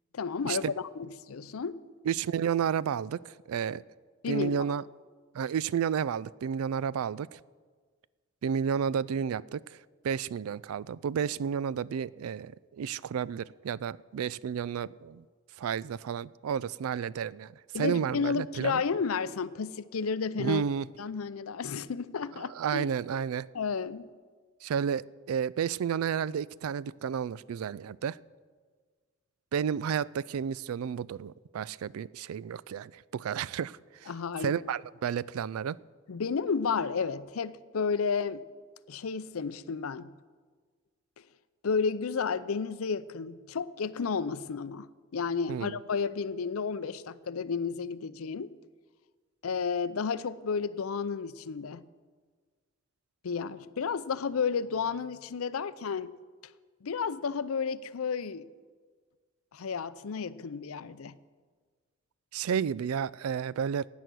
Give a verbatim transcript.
Tamam, araba da İşte almak istiyorsun. üç milyona araba aldık. Ee, Bir bir milyon. milyona ha, üç milyon ev aldık. Bir milyon araba aldık. Bir milyona da düğün yaptık. Beş milyon kaldı. Bu beş milyona da bir e, iş kurabilirim. Ya da beş milyonla faizle falan orasını hallederim yani. Bir de Senin var mı dükkan öyle alıp plan? kiraya mı versem? Pasif gelir de fena Hmm, olmadan, ha, ne dersin? aynen aynen. Evet. Şöyle e, beş milyona herhalde iki tane dükkan alınır güzel yerde. Benim hayattaki misyonum budur. Başka bir şeyim yok yani. Bu kadar. Senin Harika. var mı böyle planların? Benim var, evet. Hep böyle şey istemiştim ben. Böyle güzel, denize yakın. Çok yakın olmasın ama. Yani Hmm, arabaya bindiğinde on beş dakikada denize gideceğin. Ee, daha çok böyle doğanın içinde bir yer. Biraz daha böyle doğanın içinde derken biraz daha böyle köy hayatına yakın bir yerde. Şey gibi ya e, böyle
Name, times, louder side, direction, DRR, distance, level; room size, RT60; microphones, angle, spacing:
voice 1, 0.1-0.6 1.0-1.8 4.2-4.7 17.7-20.6 21.0-22.9 23.5-24.1 34.1-34.5 36.1-38.4 38.9-40.1 41.6-44.9 45.1-48.5 49.4-51.8 53.2-56.1 56.8-58.5 59.5-61.1, left 5 dB, 90° left, 16 dB, 0.5 m, -32 dB
voice 2, 2.1-3.8 4.3-4.8 5.3-7.4 8.4-9.6 10.0-15.2 15.6-18.8 20.4-20.9 22.6-23.5 24.6-28.2 29.5-34.1 34.4-35.8 45.5-45.8 62.3-63.9, right 7 dB, 90° right, 21 dB, 0.3 m, -31 dB
16.0 x 9.3 x 6.1 m, 1.5 s
head